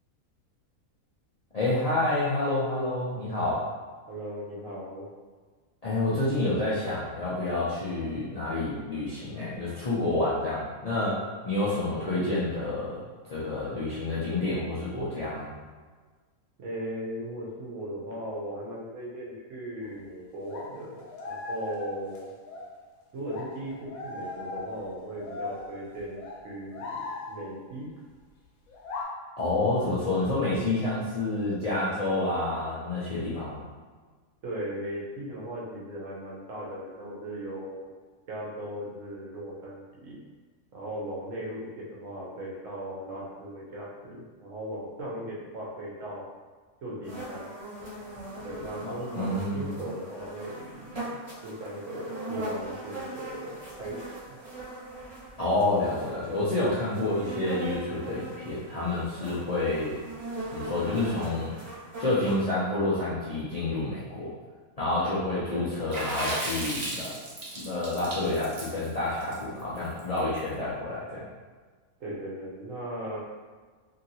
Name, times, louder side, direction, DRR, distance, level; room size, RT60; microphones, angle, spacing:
voice 1, 1.5-3.7 5.8-13.0 13.3-15.5 29.4-33.6 48.8-49.7 55.4-60.0 60.5-61.5 62.0-64.3 64.8-67.1 67.6-71.3, left 2 dB, 50° left, -10 dB, 0.4 m, -28 dB
voice 2, 4.1-5.1 16.6-22.3 23.1-27.0 27.3-27.9 34.4-37.9 38.3-40.2 40.7-46.2 46.8-47.5 48.4-53.9 54.2-54.4 65.5-65.6 72.0-73.2, right 1 dB, 65° right, -5 dB, 1.1 m, -38 dB
sound 1, 19.8-19.9 20.4-22.8 23.2-27.6 28.7-29.0, left 3 dB, 80° left, 1.1 m, -39 dB
sound 2, 47.0-62.5, right 1 dB, 30° right, 1.0 m, -40 dB
Water / Splash splatter, 65.9-70.4, right 1 dB, 50° right, 0.5 m, -34 dB
2.9 x 2.8 x 2.7 m, 1.5 s
omnidirectional pair, 1.5 m